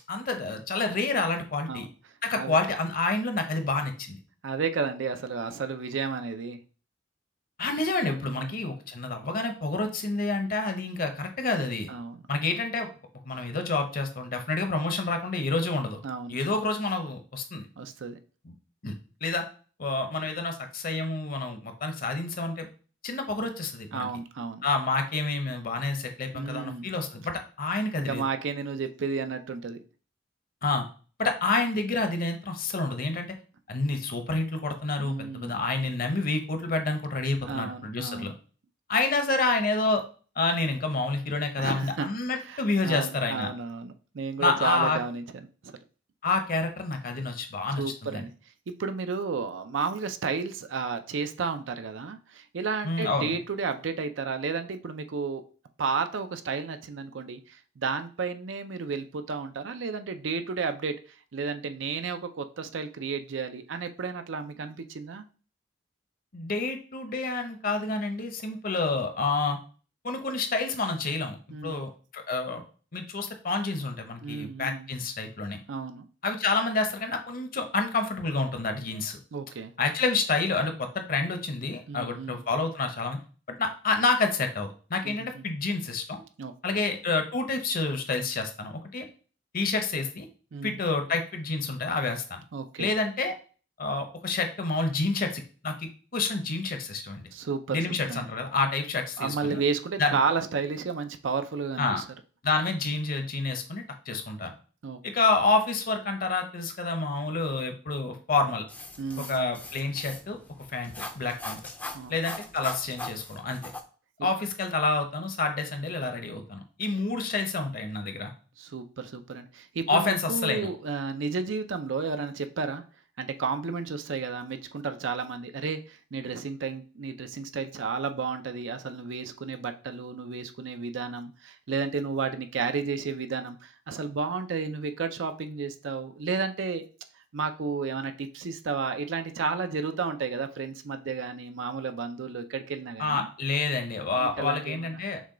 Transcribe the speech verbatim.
అంత ద చాలా రేర్ అలాంటి ఆ! క్వాలిటీ. నాకు ఆ అదే. క్వాలిటీ అన్ ఆయనలో నాకది బా నచ్చింది. అదే కదండీ అసలు, అసలు విజయం అనేది. ఆ! నిజమండి. ఇప్పుడు మనకి ఒక చిన్నది అవ్వగానే పొగరొచ్చేసింది అంటే అది ఇంకా కరెక్ట్ కాదది. అవును. మనకేంటంటే మనం ఏదో జాబ్ చేస్తాం. డెఫినిట్‌గా ప్రమోషన్ రాకుండా ఏ రోజు ఉండదు. అవును. ఏదో ఒక రోజు మనకు వస్తుంది. వస్తది. లేదా ఆహ్, మనం ఏదైనా సక్సెస్ అయ్యాము. మనం మొత్తానికి సాధించామంటే చిన్న పొగరొచ్చేస్తది మనకి. అవును. అవును. ఆ! మాకేమి మేము బానే సెటిల్ అయిపోయాం కదా! అన్న హ్మ్. ఫీలొస్తది. బట్ ఆయనకది ఇంకా లేదు. మాకేంది నువ్వు జెప్పేది అన్నట్టుంటది. ఆ! బట్ ఆయన దగ్గర అది మాత్రం అస్సలుండదు. ఏంటంటే అన్ని సూపర్ హిట్‌లు కొడుతున్నారు. పెద్ద పెద్ద హ్మ్. ఆయన్ని నమ్మి వెయ్యి కోట్లు పెట్టడానికి కూడా రెడీ అయిపోతున్నారు అవును. ప్రొడ్యూసర్‌లు. అవును. అయినా సరే ఆయనేదో ఆహ్, నేనింకా మామూలు హీరోనే కదా! అండ్ అన్నట్టు బిహేవ్ అవును. చేస్తారాయన. అవునవును. నేను నా గూడా ఆ చాలా గమనించాను అసలు. ఆ క్యారెక్టర్ నాకది నచ్చు బా నచ్చుతుందండి. సూపరండి. ఇప్పుడు మీరు మామూలుగా స్టైల్స్ ఆహ్, చేస్తా ఉంటారు గదా! ఎలా అంటే హ్మ్. డే అవును. To day update అయితారా? లేదంటే ఇప్పుడు మీకు పాత ఒక స్టైల్ నచ్చిందనుకోండి, దానిపైనే మీరు వెళ్ళిపోతా ఉంటారా? లేదంటే డే టు డే అప్‌డేట్ లేదంటే నేనే ఒక కొత్త స్టైల్ క్రియేట్ జేయాలి అని ఎప్పుడైనా అట్లా మీకనిపిచ్చిందా? డే టు డే అని కాదు గానండి. సింపుల్ ఆహ్, కొన్ని కొన్ని స్టైల్స్ మనం చేయలేం. ఇప్పుడు హ్మ్. ఆహ్, మీరు చూస్తే టార్న్ జీన్స్ ఉంటాయి మనకి హ్మ్. బ్యాక్ హ్మ్. జీన్స్ టైప్‌లోని. అవును. అవి చాలా మంది ఏస్తారు కానీ నాకు కొంచెం అన్‌కంఫర్టబుల్‌గా ఉంటుంది ఆ జీన్స్. ఓకే. యాక్చువల్లీ అవి స్టైల్ అంటే కొత్త ట్రెండ్ వచ్చింది. హ్మ్. ఒకటి హ్మ్. ఫాలో అవుతున్నారు చాలామంది. బట్ నా ఆహ్, నాకది సెట్ అవ్వదు. నాకేంటంటే హుహుహు. ఫిట్ జీన్స్ ఇష్టం. ఓకే. అలాగే ఆహ్, రెండు టైప్స్ స్టైల్స్ చేస్తాను. ఒకటి టీ షర్ట్స్ ఏసి హ్మ్. ఫిట్ టైట్ ఫిట్ జీన్స్ ఉంటాయి అవేస్తాను. ఓకే. లేదంటే ఆహ్, ఒక షర్ట్ మామూలు జీన్ షర్ట్స్ నాకెక్కువ ఇష్టం జీన్ షర్ట్స్ ఇష్టమండి. సూపర్. డెనిమ్ షర్ట్స్ సూపరండి. అంటారు కదా! ఆ టైప్ షర్ట్స్ ఆహ్, మళ్ళీ తీసుకొని వేసుకుంటే దాన్ని చాలా స్టైలిష్‌గా మంచి పవర్‌ఫుల్‌గా ఆ! కనిపిస్తారు. దాని మీద జీన్ జే జీనేసుకొని టక్ చేసుకుంటాను. ఇక ఓకే. ఆఫీస్ వర్క్ అంటారా తెలుసు కదా! మామూలు ఎప్పుడు ఫార్మల్. హ్మ్. ఒక ప్లెయిన్ షర్ట్, ఒక ప్యాంట్ బ్లాక్ ప్యాంట్. ఆ! లేదంటే కలర్స్ చేంజ్ చేసుకోవడం అంతే. ఇప్ ఆఫీస్‌కెళ్తే అలా అవుతాను. సాటర్‌డే, సండే‌లు ఇలా రెడీ అవుతాను. ఈ మూడు స్టైల్సే ఉంటాయండి నా దగ్గర. సూపర్. సూపరండి. ఇప్పుడు ఆఫెన్స్ మీకు అస్సలెయను. ఆహ్, నిజ జీవితంలో ఎవరైనా చెప్పారా? అంటే కాంప్లిమెంట్స్ ఒస్తాయి గదా! మెచ్చుకుంటారు చాలామంది. "అరే! నీ డ్రెసింగ్ టైమ్ నీ డ్రెసింగ్ స్టైల్ చాలా బావుంటది. అసలు నువ్వేసుకునే బట్టలు, నువ్వేసుకునే విధానం, లేదంటే నువ్వు వాటిని క్యారీ జేసే విధానం అసలు బావుంటది. నువ్వెక్కడ షాపింగ్ జేస్తావు? లేదంటే మాకు ఏమైనా టిప్స్ ఇస్తావా?" ఇట్లాంటివి చాలా జరుగుతా ఉంటాయి గదా! ఫ్రెండ్స్ మధ్య గాని, మామూలుగా బంధువులు ఎక్కడికెళ్ళినా ఆ! గాని. లేదండి. వా మీకలాంటియేమన్నా వాళ్ళకేంటంటే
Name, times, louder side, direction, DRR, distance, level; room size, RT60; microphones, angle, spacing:
voice 1, 0.1-1.9 2.2-4.2 7.6-11.9 12.3-12.9 13.2-16.0 16.3-17.6 18.4-18.5 18.8-18.9 19.2-19.4 19.8-22.7 23.0-24.1 24.6-28.2 30.6-30.9 31.2-33.3 33.7-38.3 38.9-40.0 40.4-43.5 44.4-45.0 46.2-48.2 52.8-53.4 66.3-69.6 70.0-71.4 71.6-72.6 72.9-75.6 76.2-79.2 79.8-83.2 83.6-86.2 86.6-89.0 89.5-90.3 90.6-92.4 92.8-93.3 93.8-97.3 97.7-99.6 100.0-100.2 101.8-102.0 102.4-104.5 105.0-108.6 109.2-110.4 110.7-111.6 112.1-113.7 114.2-118.3 119.9-120.7 143.0-145.2, left 3 dB, 50° left, 6 dB, 0.8 m, -28 dB
voice 2, 4.4-6.6 8.2-8.7 11.9-12.2 16.0-16.4 17.8-18.2 23.9-24.6 26.3-26.9 28.0-29.8 35.0-35.6 37.4-38.3 41.6-42.1 42.3-45.7 47.8-48.3 48.7-55.4 55.8-61.0 61.3-65.2 71.5-71.9 74.2-74.9 75.7-76.1 79.3-79.7 81.9-82.4 85.0-85.4 86.4-86.8 90.5-90.8 92.5-92.9 97.3-97.8 98.0-98.3 99.2-102.1 104.8-105.0 109.0-109.6 111.9-112.1 118.6-122.8 123.2-136.8 137.3-143.3 144.2-145.0, right 5 dB, 90° right, 9 dB, 0.5 m, -32 dB
sound 1, 108.7-113.8, left 2 dB, 10° left, 0.4 m, -40 dB
6.1 x 2.3 x 3.8 m, 0.38 s
head